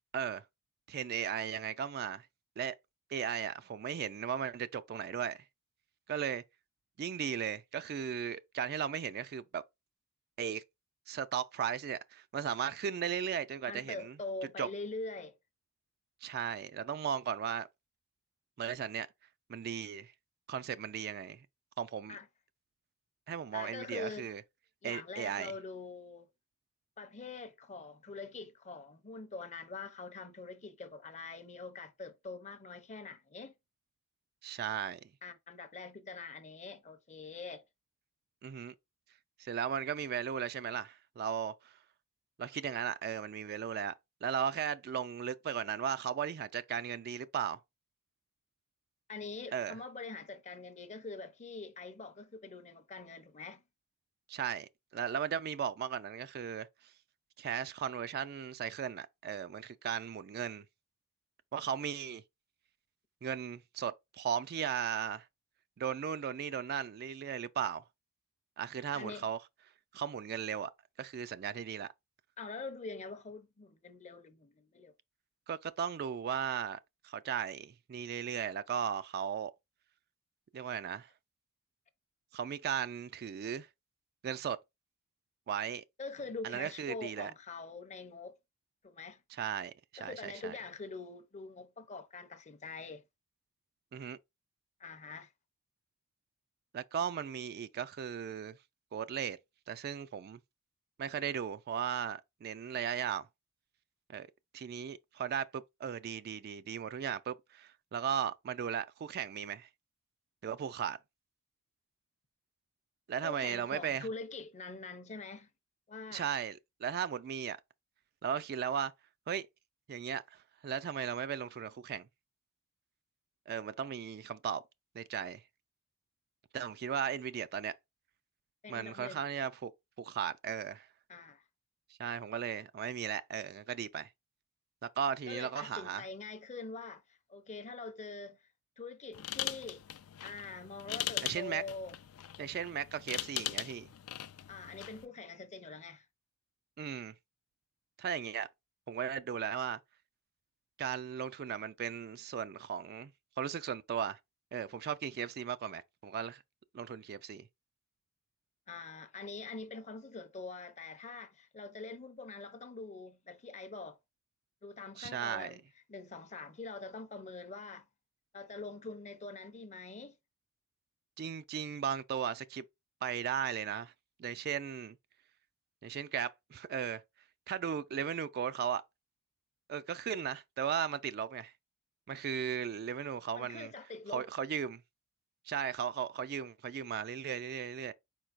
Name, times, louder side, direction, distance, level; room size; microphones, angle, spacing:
voice 1, 0.9-2.3 2.6-2.8 3.1-5.4 6.1-6.4 7.0-9.6 10.4-10.6 11.1-14.1 14.6-14.7 16.2-17.7 18.6-19.1 19.5-20.1 20.5-21.5 21.8-22.2 23.3-24.4 24.8-25.5 34.4-35.0 38.4-38.7 39.4-41.5 42.4-43.9 44.2-47.6 49.5-49.8 54.3-56.7 57.4-60.6 61.5-62.2 63.2-65.3 65.8-67.8 68.6-69.4 69.9-70.7 71.0-71.9 75.5-79.5 80.5-81.1 82.3-83.7 84.2-84.6 85.5-85.8 86.4-87.3 89.3-89.7 90.0-90.5 93.9-94.2 96.7-98.6 98.9-99.4 99.7-100.4 101.0-103.3 104.1-104.3 104.5-109.7 110.4-111.0 113.1-114.1 116.1-117.6 118.2-118.9 119.3-119.5 119.9-122.1 123.5-124.6 124.9-125.4 126.5-127.7 128.7-129.7 130.0-130.9 132.0-134.1 135.0-136.1 141.2-141.6 142.4-143.9 146.8-147.1 148.0-148.5 148.9-149.8 150.8-153.1 153.4-154.2 154.5-156.4 156.7-157.4 165.0-165.5 171.2-172.6 173.0-173.9 174.2-175.0 175.8-177.0 177.5-178.8 179.7-181.5 182.1-183.7 184.1-184.8 185.5-187.9, right 8 dB, 45° right, 0.3 m, -36 dB
voice 2, 13.7-15.4 22.1-22.3 23.5-24.3 24.8-26.3 27.0-33.5 35.2-37.6 49.1-53.6 68.9-69.3 72.4-74.9 86.0-88.4 88.8-89.2 90.0-93.0 94.8-95.3 113.2-115.5 115.9-116.3 128.6-129.2 131.1-131.4 135.3-138.4 138.8-139.8 140.2-141.9 144.5-146.1 158.7-164.0 164.6-165.6 165.9-167.9 168.3-170.1 183.4-184.3, left 3 dB, 35° left, 0.6 m, -44 dB
sound 1, 139.1-145.1, left 13 dB, 75° left, 0.4 m, -40 dB
4.5 x 4.5 x 2.4 m
head